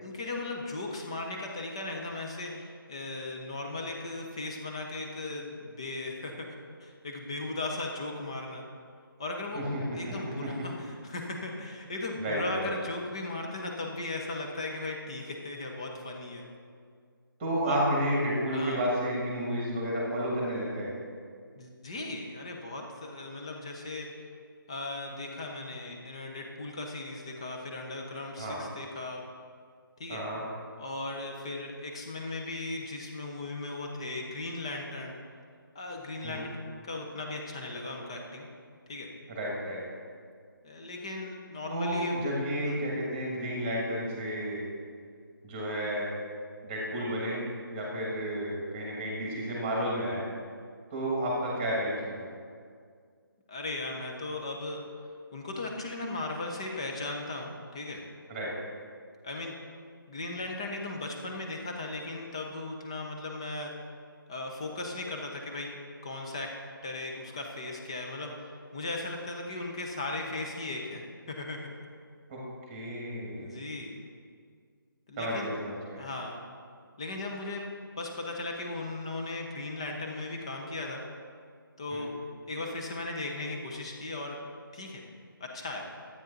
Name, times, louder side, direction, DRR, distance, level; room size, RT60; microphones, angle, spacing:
voice 1, 0.0-6.5 6.8-8.6 9.2-9.6 9.9-16.5 17.6-17.8 18.5-18.9 21.6-24.1 24.7-29.2 30.0-30.2 30.8-35.2 35.7-36.6 36.9-38.5 38.9-39.1 40.6-42.3 42.6-42.9 53.5-54.8 55.3-58.0 59.2-59.5 60.1-63.7 64.3-65.7 66.0-66.5 66.8-71.0 71.3-71.6 73.4-74.0 75.1-75.5 76.0-76.5 77.0-77.6 78.0-81.0 81.8-82.1 82.5-84.4 84.7-85.0 85.4-85.9, left 2 dB, 15° left, 1 dB, 0.6 m, -37 dB
voice 2, 9.5-10.1 12.2-12.7 17.4-20.9 28.4-28.6 30.1-30.4 36.2-36.4 39.3-39.8 41.7-44.7 45.4-46.1 46.6-47.4 47.7-50.2 50.9-52.3 58.3-58.5 72.3-72.4 72.7-73.5 75.2-76.1 81.9-82.0, equal, 10° right, -3 dB, 1.4 m, -31 dB
12.5 x 8.8 x 3.9 m, 2.1 s
figure-of-eight pair, 175°, 12 cm